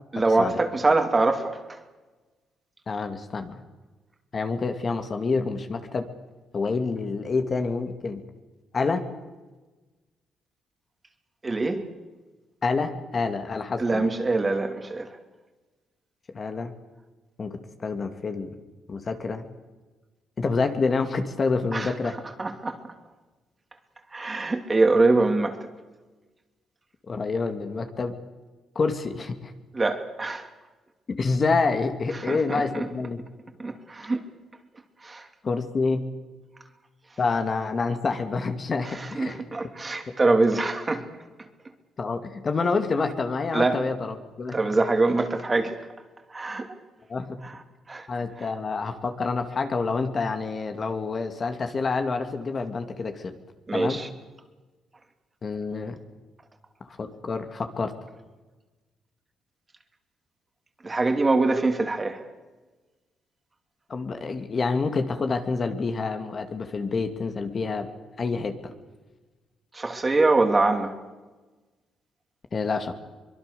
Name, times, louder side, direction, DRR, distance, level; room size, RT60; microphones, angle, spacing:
voice 1, 0.1-1.6 11.4-11.8 13.8-15.1 21.7-21.9 22.4-22.8 24.1-25.7 29.7-30.5 32.2-32.8 33.6-34.2 35.0-35.3 38.9-41.1 43.5-43.8 44.5-45.7 46.3-46.8 47.4-47.5 47.9-48.1 53.7-54.1 60.8-62.2 69.7-70.9, right 3 dB, 25° right, 6 dB, 2.9 m, -24 dB
voice 2, 2.9-3.6 4.3-6.1 6.5-8.2 8.7-9.0 12.6-14.1 16.3-16.7 17.4-18.6 18.9-19.5 20.4-22.2 27.1-28.1 28.8-29.5 31.1-33.2 35.4-36.0 37.2-39.4 42.0-44.6 47.1-47.4 48.1-53.3 53.7-54.0 55.4-56.0 56.9-57.9 63.9-67.9 68.2-68.7 72.5-72.9, left 4 dB, 40° left, 7 dB, 2.3 m, -27 dB
24.5 x 22.0 x 6.9 m, 1.2 s
cardioid pair, 90°, 0 cm